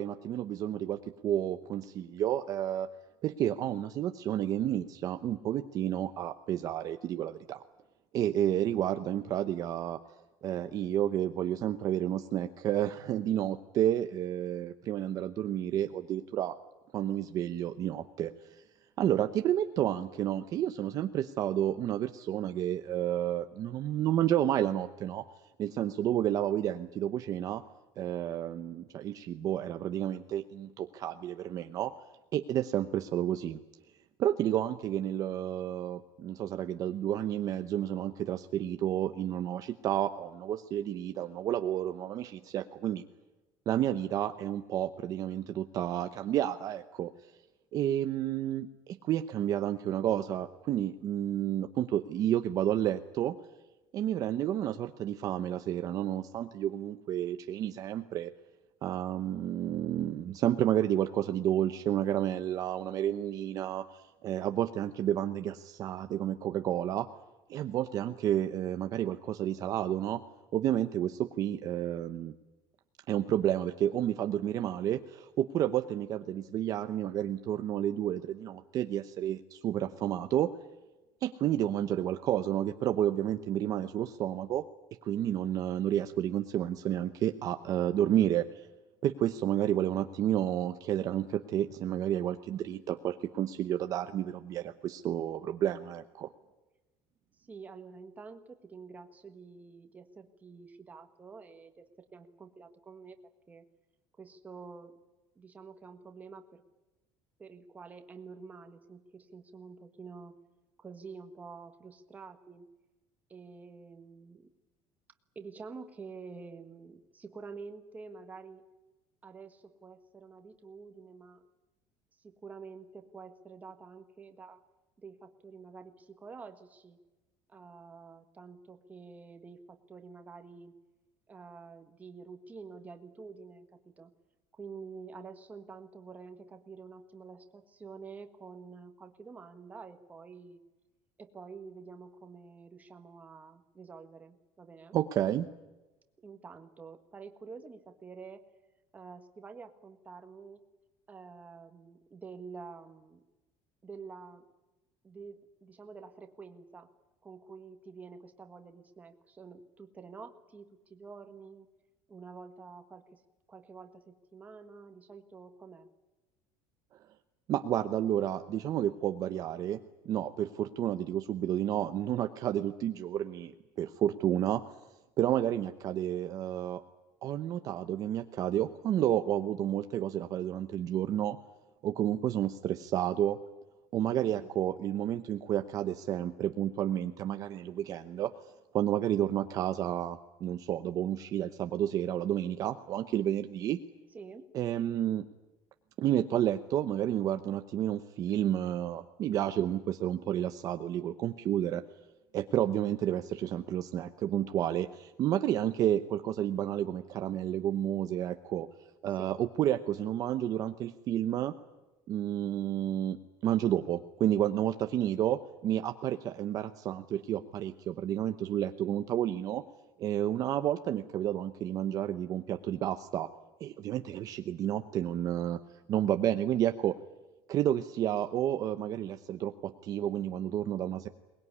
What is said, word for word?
Un attimino bisogno di qualche tuo consiglio, ehm, perché ho una situazione che mi inizia un pochettino a pesare, ti dico la verità. E, ehm, riguarda in pratica, ehm, io che voglio sempre avere uno snack di notte, ehm, prima di andare a dormire o addirittura quando mi sveglio di notte. Allora, ti premetto anche, no, che io sono sempre stato una persona che, ehm, non non mangiavo mai la notte, no, nel senso dopo che lavavo i denti, dopo cena, ehm, cioè il cibo era praticamente intoccabile per me, no, e ed è sempre stato così. Però ti dico anche che nel non so, sarà che da due anni e mezzo mi sono anche trasferito in una nuova città, ho un nuovo stile di vita, un nuovo lavoro, nuove amicizie, ecco, quindi la mia vita è un po' praticamente tutta cambiata, ecco. Ehm, e qui è cambiata anche una cosa, quindi, mhmm, appunto io che vado a letto e mi prende come una sorta di fame la sera, no, nonostante io comunque ceni sempre, uhm, sempre magari di qualcosa di dolce, una caramella, una merendina, ehm, a volte anche bevande gassate come Coca-Cola e a volte anche, ehm, magari qualcosa di salato, no. Ovviamente questo qui, ehm, è un problema perché o mi fa dormire male, oppure a volte mi capita di svegliarmi magari intorno alle due, alle tre di notte, di essere super affamato e quindi devo mangiare qualcosa, no, che però poi ovviamente mi rimane sullo stomaco e quindi non non riesco di conseguenza neanche a, uhm, dormire. Per questo magari volevo un attimino chiedere anche a te se magari hai qualche dritta o qualche consiglio da darmi per ovviare a questo problema, ecco. Sì, allora intanto ti ringrazio di di esserti fidato e di esserti anche confidato con me perché questo diciamo che è un problema per per il quale è normale sentirsi insomma un pochino così, un po' frustrati. Ehm, e diciamo che, mhmm, sicuramente magari adesso può essere un'abitudine, ma sicuramente può essere data anche da dei fattori magari psicologici, uhm, tanto che dei fattori magari, uhm, di routine o di abitudine, capito? Quindi adesso intanto vorrei anche capire un attimo la situazione con qualche domanda e poi e poi vediamo come riusciamo a risolvere, va bene? Okay. Intanto sarei curiosa di sapere, uhm, se ti va di raccontarmi, ehm, del mhmm, della de diciamo della frequenza con cui ti viene questa voglia di snack. Sono tutte le notti, tutti i giorni, una volta qualche s qualche volta a settimana? Di solito com'è? Ma guarda, allora, diciamo che può variare. No, per fortuna ti dico subito di no, non accade tutti i giorni, per fortuna, però magari mi accade, uhm, ho notato che mi accade o quando ho avuto molte cose da fare durante il giorno o comunque sono stressato, o magari ecco, il momento in cui accade sempre puntualmente, magari nel weekend, quando magari torno a casa, non so, dopo un'uscita il sabato sera o la domenica o anche il venerdì. Sì? Ehm, Mi metto a letto, magari mi guardo un attimino un film, eh, mi piace comunque stare un po' rilassato lì col computer, e però ovviamente deve esserci sempre lo snack puntuale, magari anche qualcosa di banale come caramelle gommose, ecco. Uhm, Sì. oppure ecco, se non mangio durante il film, mhmm, mangio dopo. Quindi quan una volta finito mi appare cioè è imbarazzante perché io apparecchio praticamente sul letto con un tavolino e una volta mi è capitato anche di mangiare tipo un piatto di pasta e ovviamente capisci che di notte non non va bene. Quindi ecco, credo che sia o, uhm, magari l'essere troppo attivo, quindi quando torno da una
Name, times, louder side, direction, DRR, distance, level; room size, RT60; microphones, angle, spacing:
voice 1, 0.0-2.9 3.2-7.6 8.1-10.0 10.4-16.5 16.9-18.6 19.0-25.2 25.6-27.6 28.0-31.9 32.3-33.6 34.2-43.0 43.7-47.1 47.7-53.3 53.9-58.3 58.8-67.1 67.5-70.2 70.5-72.3 73.1-80.5 81.2-84.6 85.0-88.7 89.0-96.3 144.9-145.5 167.5-169.8 170.0-173.5 173.8-174.6 175.2-176.8 177.2-181.4 181.8-183.4 183.9-188.3 188.7-193.8 194.5-195.2 196.0-201.8 202.3-208.7 209.0-211.5 212.1-213.2 213.4-219.6 220.0-223.3 223.6-225.6 225.9-227.0 227.5-231.1, right 11 dB, 40° right, 8 dB, 0.8 m, -31 dB
voice 2, 97.5-103.2 103.5-103.6 104.2-105.0 105.3-106.6 107.4-110.4 110.8-112.7 113.3-114.5 115.3-118.7 119.2-121.4 122.2-124.6 125.0-127.0 127.5-130.8 131.3-134.1 134.5-140.6 141.2-145.0 146.2-148.5 148.9-150.6 151.1-153.2 153.8-154.5 155.0-156.9 157.2-161.7 162.1-163.2 163.5-165.9 184.0-184.5 194.1-194.5 209.1-209.4, right 5 dB, 15° right, 7 dB, 1.6 m, -48 dB
22.5 x 20.5 x 9.7 m, 1.1 s
cardioid pair, 170°, 9 cm